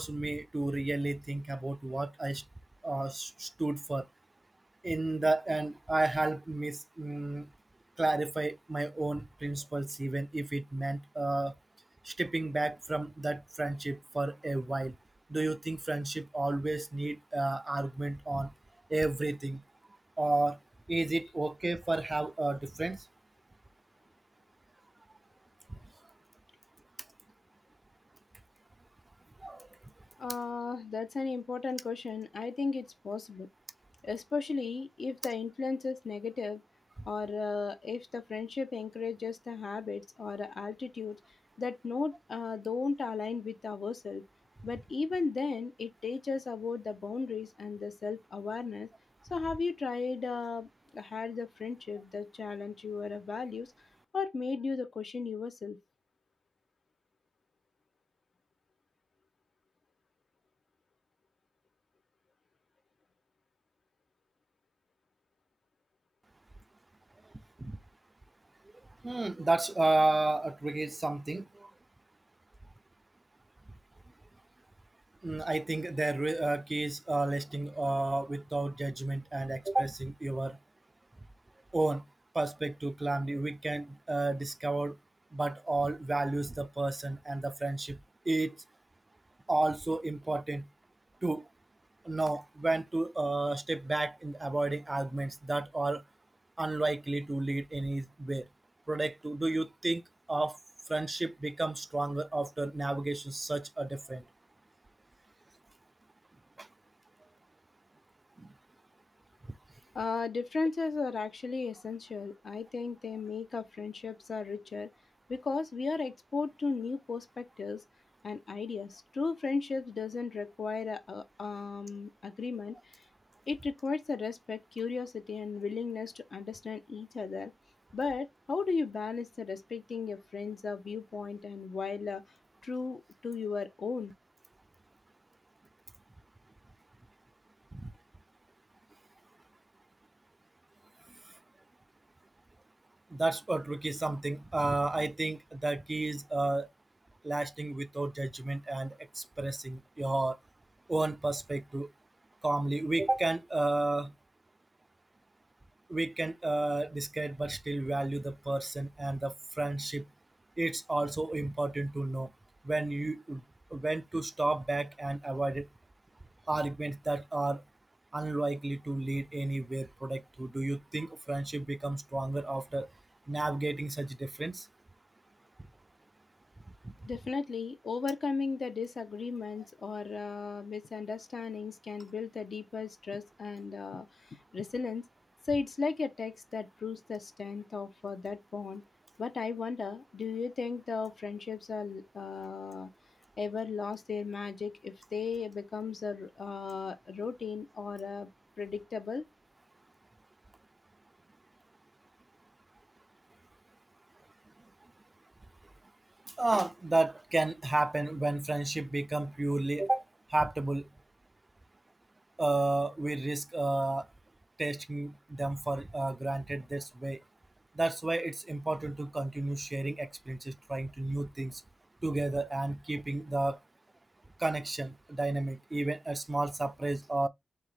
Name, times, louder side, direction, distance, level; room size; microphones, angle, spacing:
voice 1, 0.0-2.4 2.8-4.0 4.8-7.5 8.0-11.5 12.1-14.9 15.3-18.5 18.9-19.6 20.2-20.6 20.9-23.0 25.7-25.8 29.4-29.7 67.6-67.8 69.0-71.4 75.2-80.6 81.7-82.0 82.3-84.9 85.3-88.0 88.3-88.6 89.5-90.6 91.2-91.4 92.1-96.0 96.6-98.4 98.9-100.0 100.3-100.6 100.9-104.2 106.6-106.7 137.7-137.9 143.1-146.7 147.2-150.4 150.9-151.9 152.4-154.1 155.9-160.0 160.6-162.3 162.6-163.4 163.7-165.6 166.5-167.6 168.1-172.9 173.3-174.6 206.4-210.0 210.3-210.8 212.4-214.1 214.6-217.2 217.8-221.5 222.0-223.6 224.4-227.3, right 2 dB, 30° right, 0.4 m, -32 dB
voice 2, 30.2-33.5 34.0-36.6 37.1-41.2 41.6-44.2 44.6-48.9 49.3-50.7 50.9-53.7 54.1-55.8 109.9-114.9 115.3-117.8 118.2-122.8 123.5-127.5 127.9-132.2 132.6-134.1 177.1-185.0 185.5-188.8 189.2-192.9 193.4-198.3 198.6-199.3, left 4 dB, 65° left, 0.8 m, -36 dB
3.7 x 3.6 x 3.3 m
cardioid pair, 55°, 0 cm